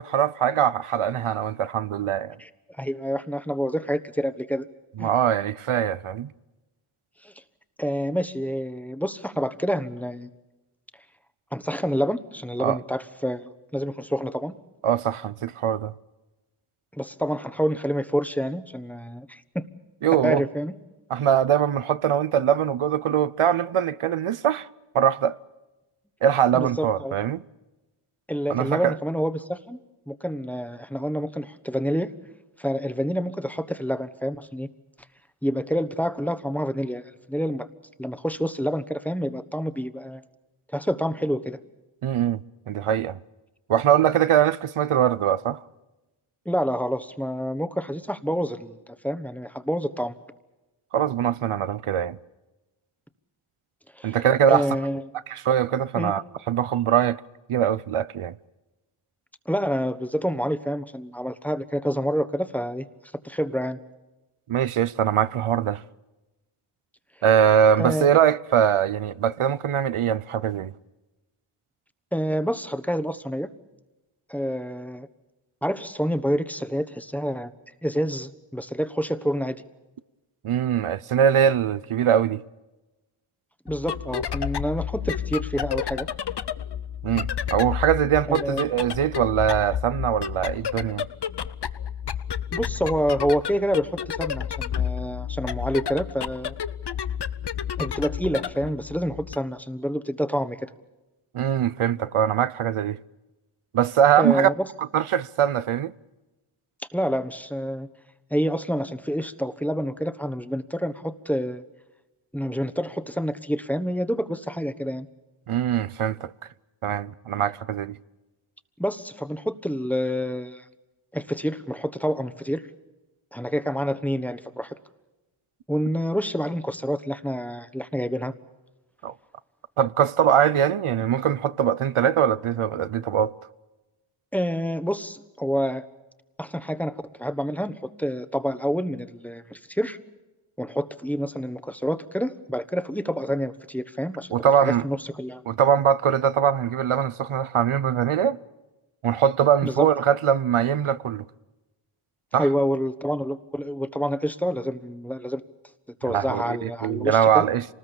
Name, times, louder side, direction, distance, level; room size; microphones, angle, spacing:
voice 1, 0.0-2.3 5.0-6.3 12.6-12.8 14.8-15.9 20.0-20.4 21.1-24.7 24.9-25.4 26.2-27.4 28.5-29.0 42.0-42.4 42.7-43.2 43.7-45.6 50.9-52.2 54.0-54.7 55.3-57.2 57.5-58.3 64.5-65.8 67.2-70.7 80.4-82.4 87.0-91.0 101.3-103.0 103.7-104.5 104.9-105.9 115.5-116.3 116.8-118.0 129.0-129.1 129.8-133.4 144.3-144.8 145.5-148.4 149.0-151.2 152.3-152.5 156.0-157.7, right 9 dB, 80° right, 0.7 m, -22 dB
voice 2, 2.4-4.6 5.0-5.1 7.2-7.3 7.8-10.3 11.5-14.5 16.9-19.6 20.2-20.7 26.5-27.2 28.3-29.8 30.1-32.1 32.6-34.7 35.4-37.7 38.0-40.2 40.7-41.6 46.4-50.1 53.9-54.2 54.5-55.0 56.0-56.1 59.5-62.9 63.2-63.8 67.8-68.1 72.1-73.5 74.3-75.1 75.6-77.5 77.8-79.6 83.6-86.1 88.3-88.6 92.5-96.5 97.8-100.7 104.2-104.7 106.9-107.9 108.3-111.6 112.3-115.1 118.8-120.6 121.1-122.6 123.3-124.8 125.7-128.3 134.3-135.8 136.4-140.0 140.6-145.4 149.6-149.9 152.4-155.4 156.0-157.5, equal, 5° left, 1.2 m, -28 dB
sound 1, 83.7-99.4, left 8 dB, 55° left, 0.8 m, -31 dB
27.0 x 19.5 x 7.0 m
wide cardioid pair, 65°, 50 cm